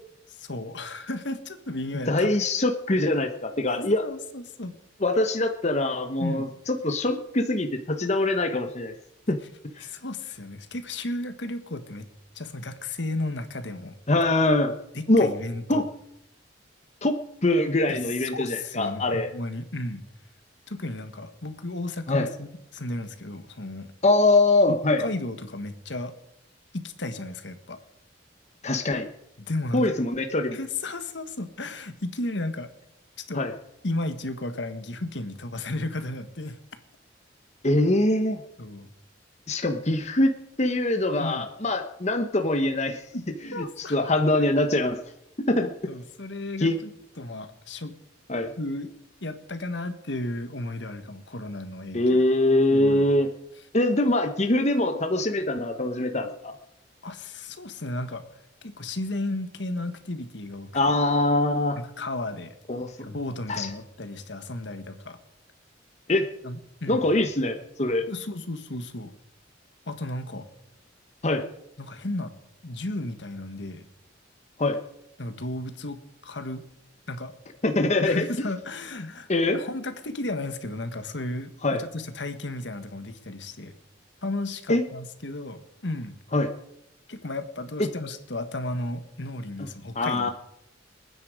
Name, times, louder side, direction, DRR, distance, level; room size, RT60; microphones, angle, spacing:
voice 1, 0.3-2.3 3.7-4.7 6.2-6.5 9.8-12.1 12.4-14.2 14.9-15.9 17.9-20.0 20.7-23.9 24.7-26.1 26.7-27.8 29.5-29.9 30.5-32.7 33.3-33.4 33.8-36.6 38.6-38.9 41.2-41.5 43.1-43.2 43.5-44.3 45.9-47.9 48.6-48.9 49.2-52.2 52.7-53.1 57.0-58.2 58.6-61.0 61.8-62.6 63.0-65.2 66.4-67.1 68.1-69.1 69.9-70.5 71.8-72.3 72.6-73.8 75.2-76.6 77.1-77.3 78.0-83.7 84.2-86.2 87.1-90.3, left 2 dB, 65° left, 9 dB, 1.6 m, -34 dB
voice 2, 2.1-4.1 5.0-8.9 9.3-9.4 9.8-9.9 14.1-14.7 15.1-15.3 15.7-15.8 17.0-19.3 22.1-22.3 24.0-25.0 28.6-29.1 29.7-30.6 33.3-33.5 37.6-38.4 39.5-40.3 40.6-43.0 43.6-43.7 43.9-45.0 45.4-45.9 46.6-46.8 48.3-48.5 51.9-53.3 53.7-56.5 60.7-61.8 62.7-62.9 63.5-63.7 66.1-66.3 66.9-68.1 71.2-71.4 74.6-74.8 77.6-78.3 79.3-79.6 81.6-81.8 84.7-84.8 86.3-86.5 87.8-87.9 89.9-90.3, left 2 dB, 35° left, 6 dB, 1.0 m, -23 dB
28.5 x 9.7 x 5.1 m, 0.82 s
head